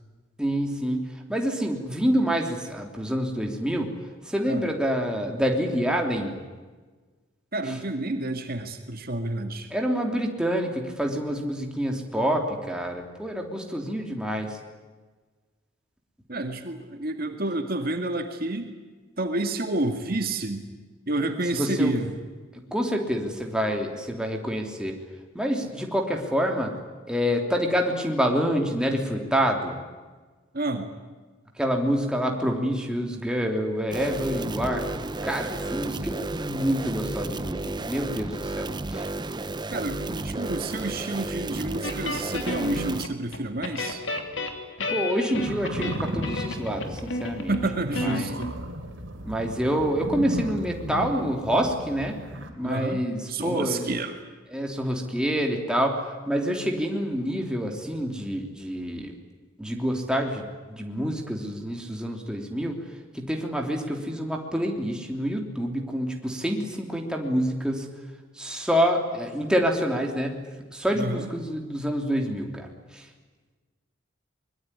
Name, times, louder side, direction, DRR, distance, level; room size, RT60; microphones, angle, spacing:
voice 1, 0.4-3.9 4.3-6.4 9.7-14.6 21.5-22.0 22.5-25.0 25.3-26.7 27.1-29.7 31.6-34.8 35.2-39.1 44.9-47.5 48.0-48.4 49.2-52.2 52.6-54.0 54.5-59.1 59.6-60.4 60.7-62.8 63.1-67.9 68.4-70.4 70.7-72.7 72.9-73.0, equal, 5° right, 1 dB, 3.1 m, -27 dB
voice 2, 7.5-9.7 16.3-18.8 19.2-20.6 21.1-22.1 30.5-30.9 39.7-44.0 47.5-48.5 52.6-53.0 53.3-54.2 70.9-71.3, right 2 dB, 50° right, 6 dB, 2.0 m, -29 dB
sound 1, 33.9-43.1, right 2 dB, 25° right, 0.7 m, -32 dB
sound 2, 41.8-43.4 43.6-48.5, left 2 dB, 70° left, 3.0 m, -32 dB
sound 3, 45.4-52.5, equal, 70° right, 3.6 m, -35 dB
24.0 x 22.0 x 10.0 m, 1.3 s
head